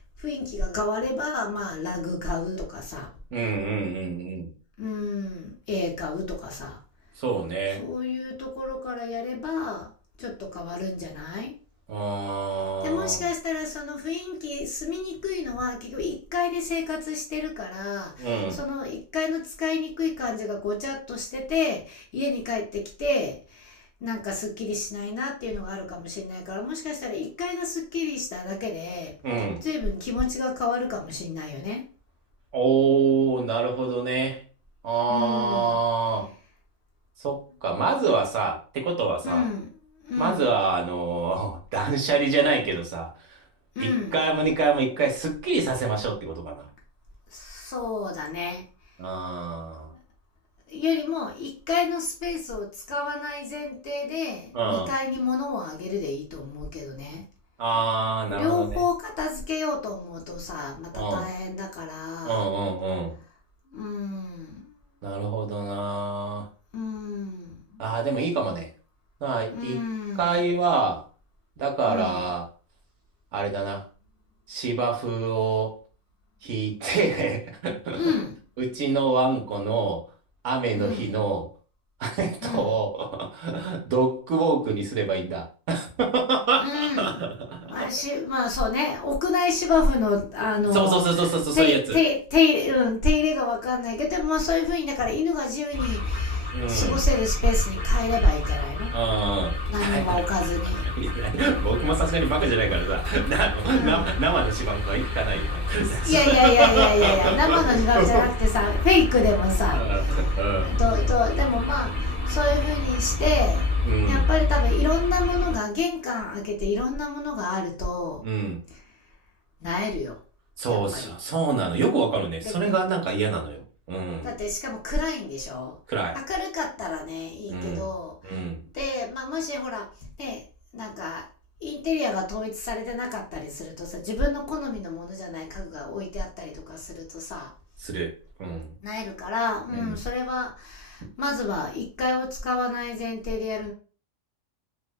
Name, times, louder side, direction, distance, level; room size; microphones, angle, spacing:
voice 1, 0.2-3.1 4.8-6.8 7.8-9.9 10.2-11.5 12.8-29.1 29.6-31.8 35.1-35.8 39.2-39.7 40.0-40.4 43.8-44.1 47.3-48.6 50.7-57.2 58.3-62.4 63.7-64.7 66.7-67.8 69.5-70.4 71.9-72.2 78.0-78.4 80.8-81.2 82.4-82.7 86.6-87.2 87.6-91.3 91.5-98.9 99.7-100.9 103.7-104.1 106.0-113.6 114.0-118.2 119.6-120.2 120.7-121.1 122.4-122.5 124.2-125.8 126.3-128.4 128.7-129.9 130.2-130.4 130.7-131.2 131.6-137.5 138.8-143.7, left 4 dB, 65° left, 0.8 m, -27 dB
voice 2, 3.3-4.5 7.2-7.8 11.9-13.3 18.2-18.6 29.2-29.7 32.5-34.4 34.8-36.3 37.2-39.5 40.2-43.1 43.8-46.7 49.0-49.9 54.5-54.9 57.6-58.8 60.9-61.2 62.2-63.2 65.0-66.5 67.8-68.7 69.2-69.8 70.2-71.0 71.6-72.4 73.3-73.8 74.5-75.8 76.4-78.0 78.6-80.0 80.4-81.5 82.0-87.7 90.7-92.0 96.5-97.0 98.9-100.1 101.0-108.3 109.7-110.7 113.8-114.2 118.2-118.6 120.6-123.6 123.9-124.4 125.9-126.2 127.5-127.9 128.2-128.6 137.8-138.1 138.4-138.7 139.7-140.0, right 4 dB, 70° right, 0.8 m, -26 dB
sound 1, 95.7-115.6, left 2 dB, 10° left, 0.5 m, -27 dB
2.6 x 2.1 x 2.2 m
omnidirectional pair, 1.4 m